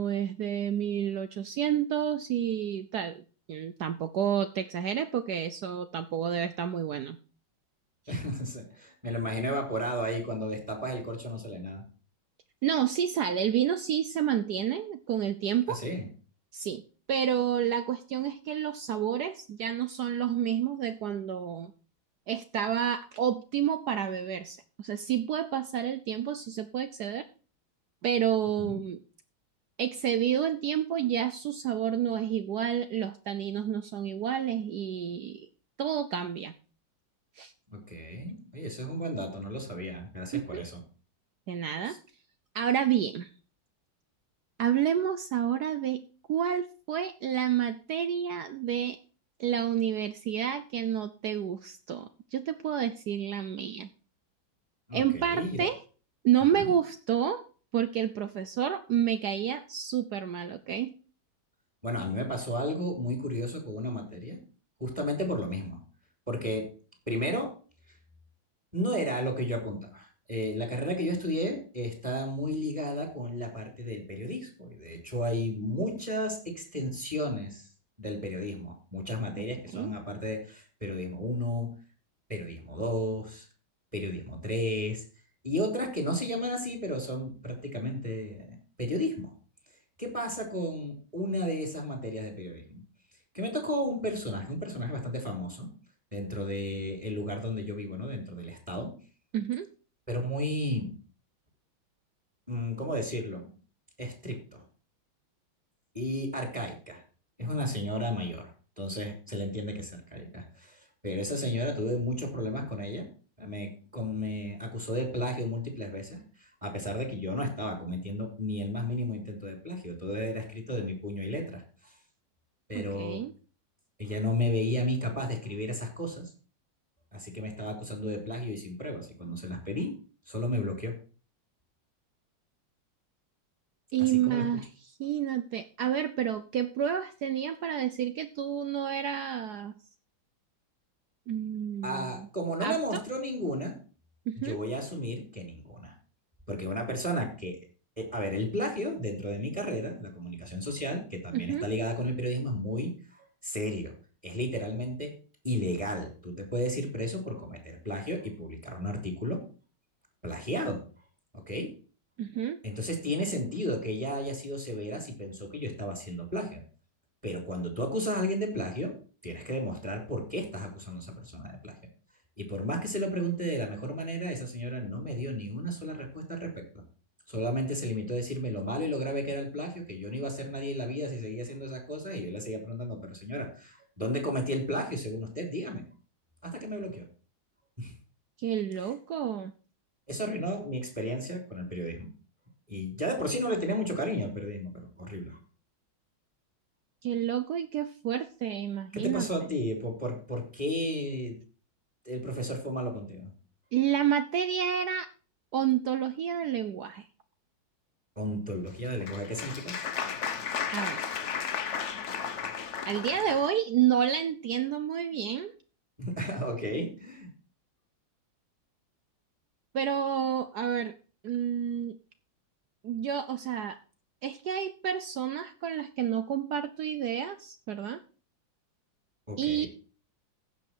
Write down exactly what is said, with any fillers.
es de mil ochocientos y tal. Mm, Tampoco te exageres porque eso tampoco debe estar muy bueno. Me lo imagino evaporado ahí, cuando destapas el corcho no sale nada. No, sí sale, el vino sí se mantiene con el tiempo, Así. sí, pero la cuestión es que los sabores ya no son los mismos de cuando estaba óptimo para beberse. O sea, sí puede pasar el tiempo, sí se puede exceder, pero excedido el tiempo ya su sabor no es igual, los taninos no son iguales y todo cambia. Ok. Oye, eso es un buen dato, no lo sabía. Gracias por eso. De nada. Ahora bien, hablemos ahora de cuál fue la materia de la universidad que no te gustó. Yo te puedo decir la mía. Ok. En parte, no me Ajá. gustó porque el profesor me caía súper mal, ¿ok? Bueno, a mí me pasó algo muy curioso con una materia, justamente por lo mismo. Porque, primero, no era lo que yo apuntaba. Eh, la carrera que yo estudié está muy ligada con la parte del periodismo y de hecho hay muchas extensiones del periodismo, muchas materias que son Ok. aparte de periodismo uno, periodismo dos, periodismo tres y otras que no se llaman así pero son prácticamente periodismo. ¿Qué pasa con una de esas materias de periodismo? Que me tocó un personaje, un personaje bastante famoso dentro del lugar donde yo vivo, ¿no? Dentro del estado, Ujú. pero muy, mm, ¿cómo decirlo? Estricto y arcaica. Es una señora mayor, entonces se le entiende que es arcaica. Pero esa señora tuve muchos problemas con ella. Me, con- me acusó de plagio múltiples veces, a pesar de que yo no estaba cometiendo ni el más mínimo intento de plagio. Todo era escrito de mi puño y letra. Ok. Pero ella no me veía a mí capaz de escribir esas cosas, así que me estaba acusando de plagio y sin pruebas. Y cuando se las pedí, solo me bloqueó, así como lo escuché. Imagínate. A ver, pero ¿qué pruebas tenía para decir que tú no eras mm, Ah, como no me apto? mostró ninguna, yo Ujú. voy a asumir que ninguna. Porque una persona que, eh, a ver, el plagio dentro de mi carrera, la comunicación social, que también está Ujú. ligada con el periodismo, es muy serio. Es literalmente ilegal. Tú te puedes ir preso por cometer plagio y publicar un artículo plagiado. ¿Ok? Ujú. Entonces tiene sentido que ella haya sido severa si pensó que yo estaba haciendo plagio. Pero cuando tú acusas a alguien de plagio, tienes que demostrar por qué estás acusando a esa persona de plagio. Y por más que se lo pregunte de la mejor manera, esa señora no me dio ni una sola respuesta al respecto. Solamente se limitó a decirme lo malo y lo grave que era el plagio, que yo no iba a ser nadie en la vida si seguía haciendo esas cosas, y yo le seguía preguntando, pero señora, ¿dónde cometí el plagio según usted? Dígame. Hasta que me bloqueó. ¡Qué loco! Eso arruinó mi experiencia con el periodismo. Y ya de por sí no le tenía mucho cariño al periodismo, pero horrible. ¡Qué loco y qué fuerte! ¿Qué te pasó a Imagínate. ti? ¿Por, por, por qué el profesor fue malo contigo? La materia era ontología del lenguaje. Ontología del lenguaje, ¿qué significa? A ver, al día de hoy no la entiendo muy bien, Ok. pero a ver, mm, yo, o sea, es que hay personas con las que no comparto ideas, ¿verdad? Ok. Y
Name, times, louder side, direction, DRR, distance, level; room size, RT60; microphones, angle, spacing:
voice 1, 0.0-3.2 3.5-7.2 12.6-15.8 16.5-16.8 17.1-21.7 22.3-27.2 28.0-29.0 29.8-35.5 35.8-36.5 37.4-37.5 40.3-40.6 41.5-42.0 42.5-43.3 44.6-49.0 49.4-53.9 54.9-55.8 56.2-57.4 57.7-60.9 79.4-79.5 79.7-79.9 99.3-99.7 122.7-123.3 133.9-134.7 135.0-139.7 141.3-142.1 142.6-143.0 144.3-144.6 151.3-151.7 162.2-162.6 188.4-189.5 197.0-199.3 203.7-205.1 205.5-207.0 210.7-211.1 212.9-215.5 219.7-220.9 221.2-222.0 222.8-223.8 224.2-228.0 229.4-229.7, right 9 dB, 65° right, 11 dB, 1.0 m, -29 dB
voice 2, 8.1-11.8 15.7-16.0 28.6-28.8 37.7-40.8 41.9-42.0 54.9-55.7 56.5-56.7 61.8-64.4 64.8-65.8 66.3-66.7 67.1-67.5 68.7-77.7 78.0-81.7 82.3-83.5 83.9-85.0 85.4-89.3 90.0-92.8 93.3-95.7 96.1-98.9 100.1-100.9 102.5-103.5 104.0-104.6 105.9-107.0 107.4-108.5 108.8-113.0 113.4-121.6 122.7-123.2 124.0-126.3 127.1-129.9 130.3-130.9 134.2-134.4 141.8-143.7 144.4-145.9 146.5-147.6 148.0-153.9 154.2-155.1 155.4-159.4 160.2-160.8 161.5-161.7 162.6-166.6 167.2-168.9 169.2-171.7 172.4-176.8 177.3-185.8 186.4-187.1 187.8-187.9 190.1-192.1 192.7-195.4 198.9-201.4 202.0-203.3 208.2-209.8 216.0-217.3 229.3-229.7, equal, 15° right, 3 dB, 3.2 m, -33 dB
Applause, 208.7-213.5, left 7 dB, 50° left, 1.0 m, -34 dB
15.5 x 5.8 x 4.4 m, 0.37 s
omnidirectional pair, 2.2 m